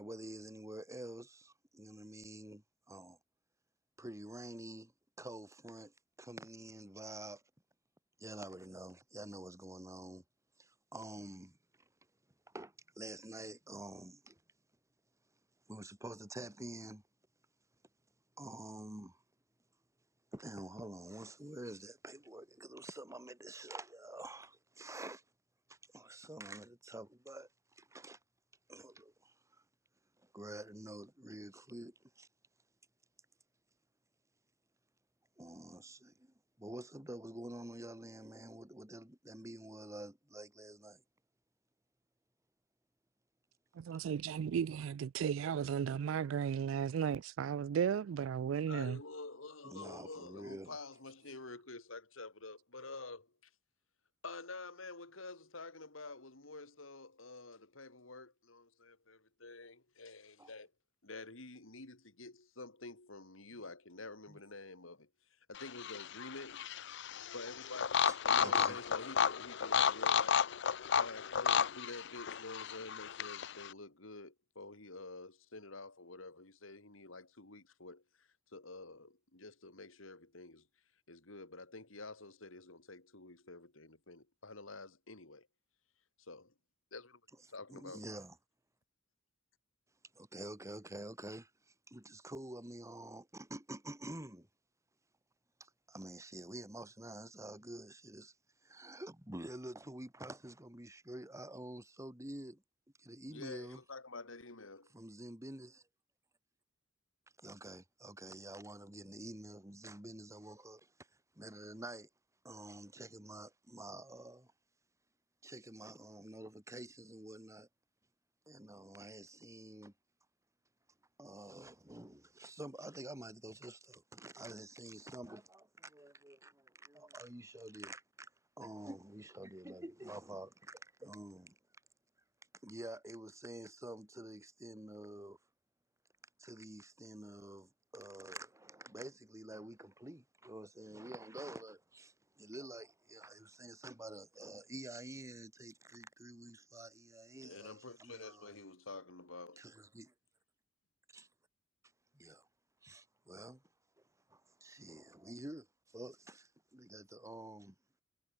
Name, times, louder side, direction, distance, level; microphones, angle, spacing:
voice 1, 0.0-3.2 4.0-4.9 5.2-7.4 8.2-10.2 10.6-11.6 12.5-14.4 15.7-17.0 18.4-19.2 20.3-25.2 25.7-27.5 27.8-28.2 28.7-29.6 30.2-32.3 35.4-41.0 49.6-50.7 60.4-60.5 64.3-64.4 68.0-68.8 87.7-88.4 90.1-91.5 91.9-94.5 95.6-98.3 98.6-102.6 103.0-103.8 104.9-105.8 107.4-110.9 111.3-112.1 112.4-114.5 115.4-117.7 118.5-119.9 121.2-128.3 128.6-131.5 132.6-135.4 136.4-148.5 149.6-150.1 151.1-151.3 152.1-152.5 152.8-153.6 154.3-157.7, right 1 dB, 15° right, 2.9 m, -49 dB
voice 2, 43.8-49.0, right 7 dB, 75° right, 0.3 m, -35 dB
voice 3, 48.7-53.5 54.2-60.7 61.0-65.1 65.5-66.7 67.3-67.9 68.2-70.4 70.9-80.7 81.1-85.5 86.2-86.5 86.9-87.2 87.5-88.0 103.3-104.9 147.4-149.6, left 3 dB, 90° left, 3.3 m, -49 dB
sound 1, 65.6-73.7, left 7 dB, 60° left, 0.6 m, -33 dB
head